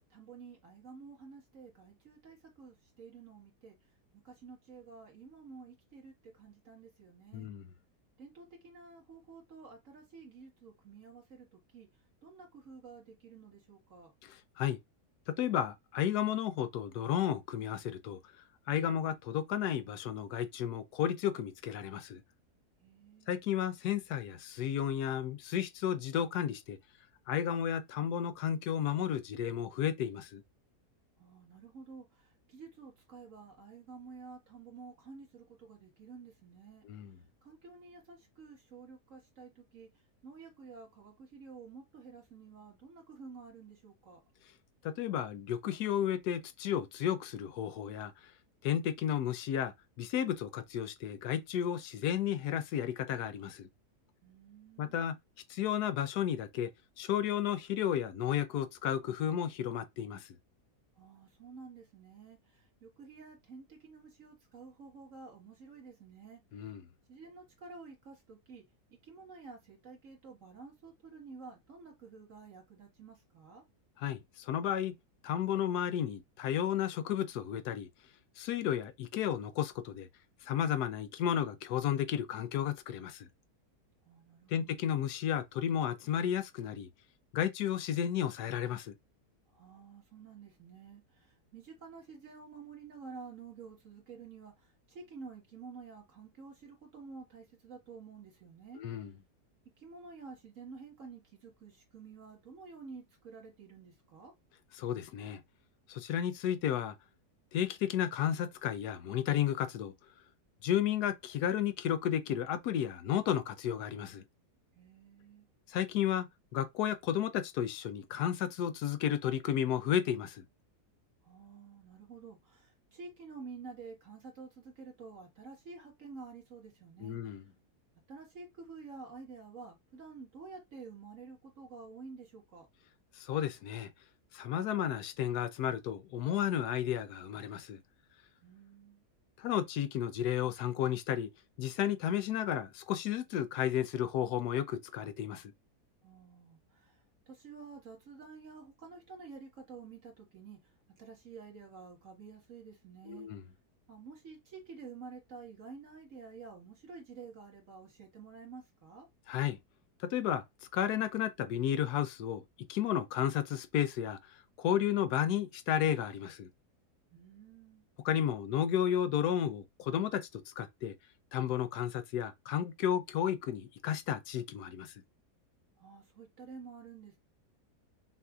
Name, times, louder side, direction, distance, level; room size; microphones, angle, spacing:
voice 1, 0.1-3.8 4.2-7.5 8.2-11.9 12.2-14.1 22.8-23.4 31.2-36.8 37.4-39.9 40.2-44.2 54.2-55.0 61.0-66.4 67.1-68.6 69.0-73.6 84.0-84.8 89.5-98.8 99.8-104.3 114.7-115.5 121.2-127.2 128.1-132.7 138.4-139.0 146.0-150.6 151.0-153.3 153.9-159.1 167.1-167.8 175.8-177.2, right 5 dB, 55° right, 1.8 m, -50 dB
voice 2, 7.3-7.7 14.2-14.8 15.3-18.2 18.7-22.2 23.3-26.8 27.3-30.4 36.8-37.2 44.8-48.1 48.6-53.7 54.8-55.2 55.5-56.7 57.0-60.3 66.5-66.8 74.0-75.0 75.2-77.9 78.4-80.1 80.4-83.3 84.5-86.9 87.3-88.9 98.8-99.1 104.7-105.4 105.9-107.0 107.5-109.9 110.6-114.2 115.7-120.4 127.0-127.4 133.1-133.9 134.3-137.8 139.4-141.3 141.6-145.5 153.1-153.4 159.3-159.6 160.0-160.4 160.7-162.4 162.7-164.2 164.6-166.5 168.0-170.9 171.3-174.9, left 10 dB, 80° left, 1.1 m, -33 dB
5.7 x 2.6 x 2.4 m
omnidirectional pair, 1.7 m